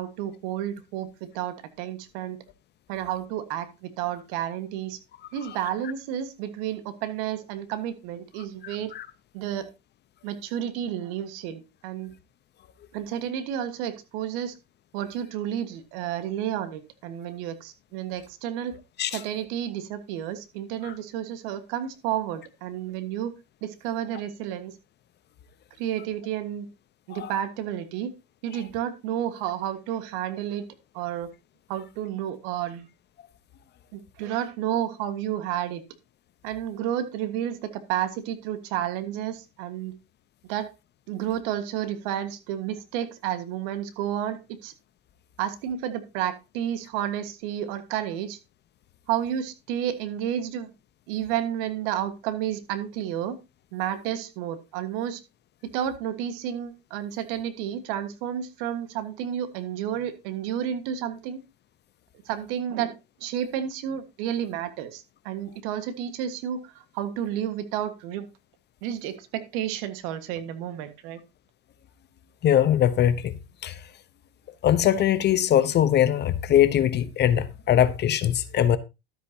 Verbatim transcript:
how to hold hope without attachment, and how to act without guarantees. This balances between openness and commitment is where the maturity lives in. And uncertainty also exposes what you truly uh, rely on it. And when you ex- when the external certainty disappears, internal resources all comes forward. And when you discover the resilience, creativity, and adaptability, you did not know how, how to handle it, or how to know, or do not know how you had it. And growth reveals the capacity through challenges, and that growth also refines the mistakes as moments go on. It's asking for the practice, honesty, or courage, how you stay engaged even when the outcome is unclear matters more. Almost without noticing, uncertainty transforms from something you endure endure into something something that shapes you really matters. And it also teaches you how to live without ri- rigid expectations also in the moment, right? Yeah, definitely. Uncertainty is also where uh, creativity and adaptations emerge.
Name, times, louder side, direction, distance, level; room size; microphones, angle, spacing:
voice 1, 0.0-2.4 2.9-5.0 5.3-8.9 9.3-9.7 10.2-12.1 12.9-14.5 14.9-18.8 19.1-23.3 23.6-24.7 25.8-26.7 27.1-28.1 28.4-30.7 30.9-31.3 31.7-32.9 33.9-35.8 36.4-39.9 40.5-40.7 41.1-44.7 45.4-48.4 49.1-50.7 51.1-53.4 53.7-55.2 55.6-61.4 62.3-68.3 68.8-71.2, right 10 dB, 60° right, 1.7 m, -31 dB
voice 2, 72.4-73.3 73.6-73.7 74.6-78.8, left 11 dB, 35° left, 0.9 m, -21 dB
12.5 x 8.1 x 2.8 m
hypercardioid pair, 100°, 32 cm